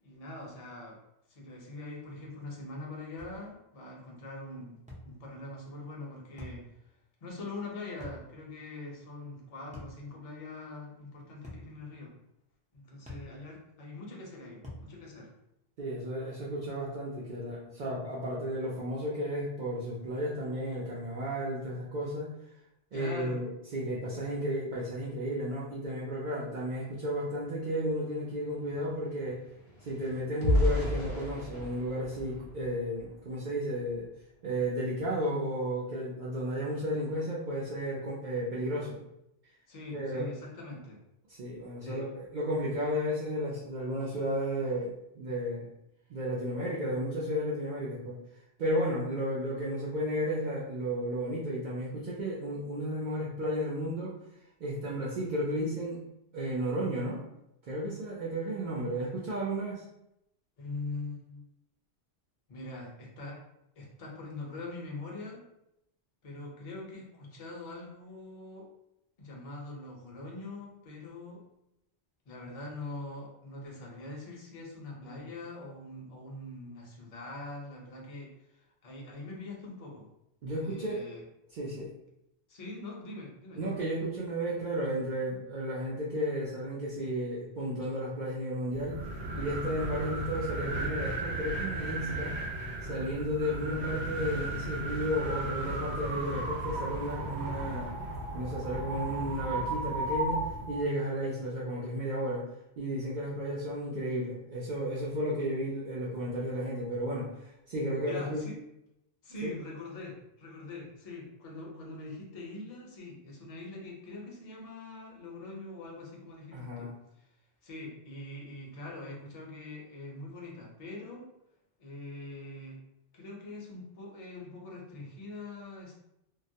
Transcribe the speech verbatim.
Y nada, o sea, si te decides ir, por ejemplo, una semana para allá, vas a encontrar un, un panorama súper bueno porque no es solo una playa, creo que son cuatro o cinco playas importantes que tiene el río. Entonces hay, har- hay mucho que hacer ahí, mucho que hacer. Sí, eso, eso escuché bastante, que, o sea, aparte de lo famoso que es por sus playas también, el carnaval, todas esas cosas, Claro, eh, sí, que hay paisajes increíbles, paisajes increíbles, ¿no? Y también, pero claro, también he escuchado bastante que uno tiene que ir con cuidado porque si te metes en un lugar que no conoces, en un lugar así, eh, ¿cómo se dice? Eh, delicado o que donde haya mucha delincuencia puede ser com- eh, peligroso. sí, sí, exactamente. Sí, bueno, eso es lo, Sí, lo complicado a veces de, las- de algunas ciudades de, de- de Latinoamérica, de muchas ciudades de Latinoamérica, pues. Pero bueno, lo, lo que no se puede negar es la- lo, lo bonito. Y también escuché que un- una de las mejores playas del mundo está en Brasil, creo que le dicen eh, Noroña, ¿no? Creo que, ese- eh, creo que es el nombre. ¿Has escuchado alguna vez? mm, mira, está, estás poniendo a prueba mi memoria, pero creo que he escuchado algo llamado Logroño, pero la verdad no, no te sabría decir si es una playa o, un- o una ciudad. La verdad que ahí, ahí me pillaste un poco. Yo escuché, Eh, sí, sí. sí, no, dime, dime. No, que yo escuché una vez, claro, entre eh, la gente que salen que sí puntuando las playas a nivel mundial, y esta en varios listados salía primera. Esta creo que es una isla, saliendo de alguna parte de, no sé si el río o alguna parte de ahí de la costa, sale una, una, no sé, sale como una barquita pequeña y llegas a la isla, o sea, como que es media hora. Y dicen que las playas son increíbles. Eso, eso fue lo que vi en los comentarios de la gente, pero bueno, sí, creo que Mira, Brasil, sí, sí, sí. recordé, recordé, sí, cuando, cuando me dijiste isla, sí, es una isla que creo que se llama Logroño o algo así como dijiste tú. Ajá. Sí, y, y claro, he escuchado que es muy bonita, pero eh, creo que es un, po- eh, un poco restringida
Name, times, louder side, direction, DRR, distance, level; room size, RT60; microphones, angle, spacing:
voice 1, 0.0-1.0 1.3-4.8 5.0-6.9 7.2-12.1 12.7-15.3 22.9-23.4 39.7-41.0 41.8-42.0 60.6-61.5 62.5-63.4 63.8-65.5 66.2-68.7 69.2-71.4 72.3-80.1 80.6-81.2 82.5-83.6 108.0-108.6 109.2-117.3 117.6-121.3 121.8-122.8 123.1-125.9, left 2 dB, 45° left, -2 dB, 0.6 m, -43 dB
sound 1, 3.2-3.4 4.9-5.1 6.4-6.6 8.0-8.3 9.7-10.0 11.4-11.7 13.1-13.3 14.6-14.9, left 1 dB, 10° right, 0.4 m, -44 dB
voice 2, 15.8-22.3 22.9-29.4 29.8-34.1 34.4-39.0 39.9-40.3 41.3-45.7 46.1-48.2 48.6-54.1 54.6-56.0 56.3-57.2 57.7-59.8 75.1-75.3 80.4-81.0 81.6-81.9 83.6-89.0 89.4-92.3 92.9-97.9 98.3-102.4 102.8-108.5 109.4-109.5 116.5-116.9, equal, 60° right, -6 dB, 0.6 m, -33 dB
sound 2, 27.4-27.5 27.8-33.3 33.8-34.0 34.4-34.6, left 1 dB, 70° left, 0.9 m, -33 dB
sound 3, 88.7-100.9, right 2 dB, 85° right, 0.8 m, -35 dB
2.3 x 2.1 x 2.6 m, 0.82 s
omnidirectional pair, 1.1 m